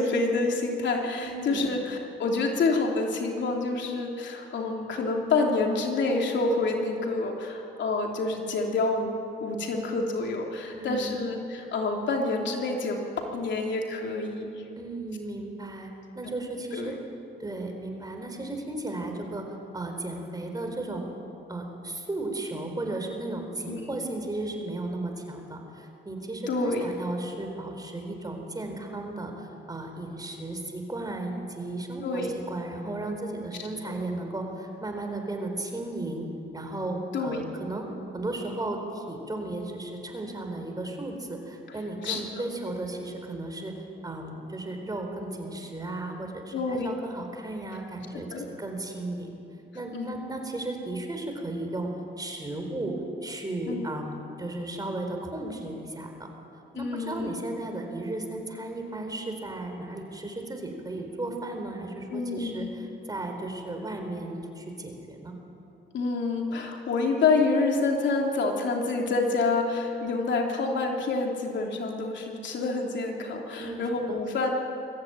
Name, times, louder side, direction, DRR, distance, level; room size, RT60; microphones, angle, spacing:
voice 1, 0.0-9.1 9.4-13.0 13.3-14.6 16.7-16.9 23.7-23.8 26.5-26.8 32.0-32.3 37.1-37.4 42.0-42.2 46.5-46.9 48.1-48.5 49.9-50.2 53.7-53.9 56.7-57.4 62.1-62.8 65.9-74.5, left 3 dB, 65° left, 1 dB, 3.2 m, -27 dB
voice 2, 1.2-1.7 10.7-11.2 14.7-15.9 16.2-16.9 17.4-19.4 19.7-21.1 21.5-36.3 36.5-37.9 38.1-43.7 44.0-49.3 49.7-51.9 52.2-52.9 53.2-56.3 56.7-65.3 73.6-74.2, right 2 dB, 20° right, 3 dB, 4.2 m, -35 dB
22.5 x 14.5 x 9.0 m, 2.7 s
cardioid pair, 90°, 20 cm